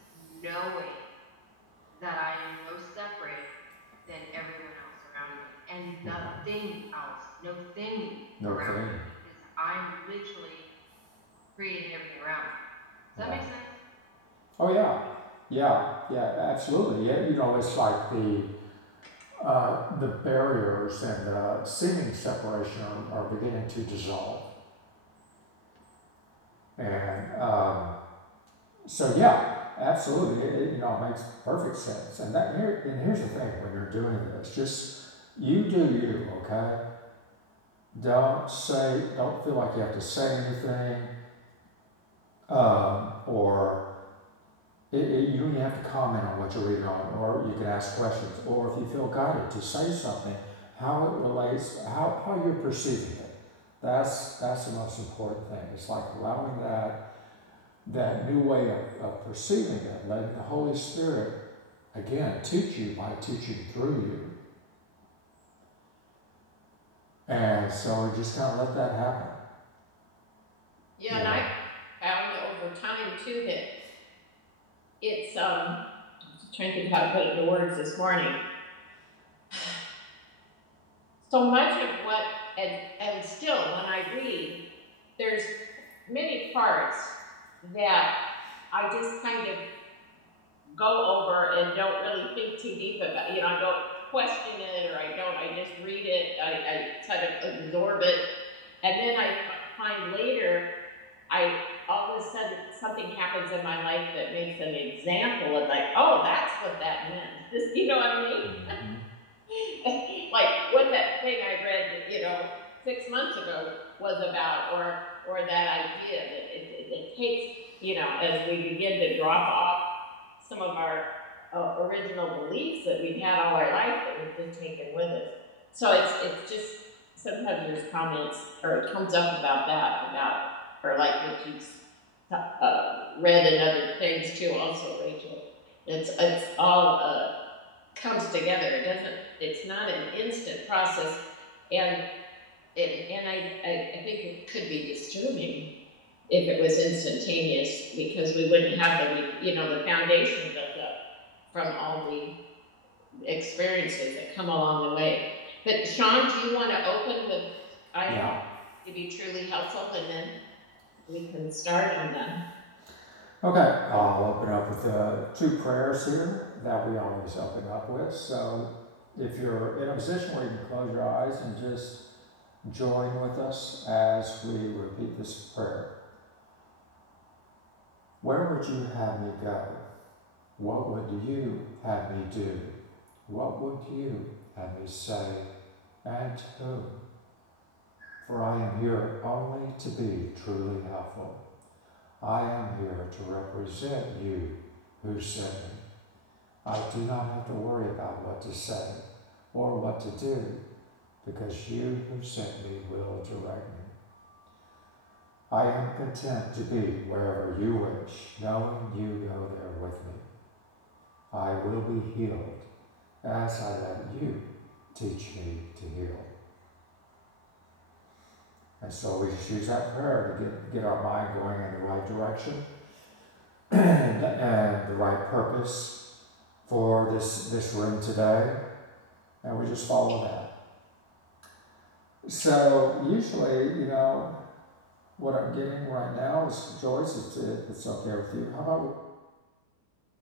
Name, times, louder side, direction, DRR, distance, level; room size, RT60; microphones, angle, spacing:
voice 1, 0.1-1.0 2.0-3.4 4.1-7.1 7.4-8.2 8.5-9.0 9.2-10.6 11.6-12.6 13.2-13.6, equal, 40° right, -6 dB, 1.5 m, -37 dB
voice 2, 3.6-4.0 6.0-6.4 8.4-8.9 13.1-13.4 14.6-15.0 15.5-24.4 26.8-27.9 28.7-36.8 37.9-41.1 42.5-43.8 44.9-53.3 53.8-61.3 61.9-64.3 67.3-69.3 71.1-71.5 108.4-109.0 158.1-158.4 161.1-161.2 162.8-168.7 169.1-171.9 172.6-175.8 178.2-179.8 180.6-182.7 183.3-184.3 184.6-185.4 186.0-187.0 188.3-191.4 192.2-194.6 195.0-195.8 196.6-199.0 199.5-200.6 201.3-204.7 205.5-210.2 211.3-212.6 213.2-214.5 214.9-216.3 218.8-223.3 223.7-225.9 226.7-228.6 229.4-230.5 232.2-234.5 235.2-238.9, equal, 25° left, -8 dB, 0.8 m, -29 dB
voice 3, 71.0-71.4 72.0-73.6 75.0-75.8 76.2-78.3 79.5-79.8 81.3-82.2 82.6-84.6 85.2-85.5 86.1-87.1 87.6-88.1 88.7-89.6 90.7-93.8 94.1-98.2 98.8-100.6 101.3-101.5 101.9-108.8 109.5-112.5 112.8-113.7 114.0-114.9 115.2-117.3 117.8-119.8 120.5-121.0 121.5-125.2 125.8-126.6 127.2-128.3 128.6-130.4 130.8-131.6 132.3-135.4 135.9-137.3 138.0-139.1 139.4-141.1 141.7-142.0 142.8-145.6 146.3-150.9 151.5-152.3 153.1-155.2 155.5-157.4 157.9-158.3 158.8-160.3 161.1-162.4 188.0-188.2, left 2 dB, 55° left, -3 dB, 1.3 m, -28 dB
10.0 x 4.5 x 2.2 m, 1.2 s
omnidirectional pair, 1.7 m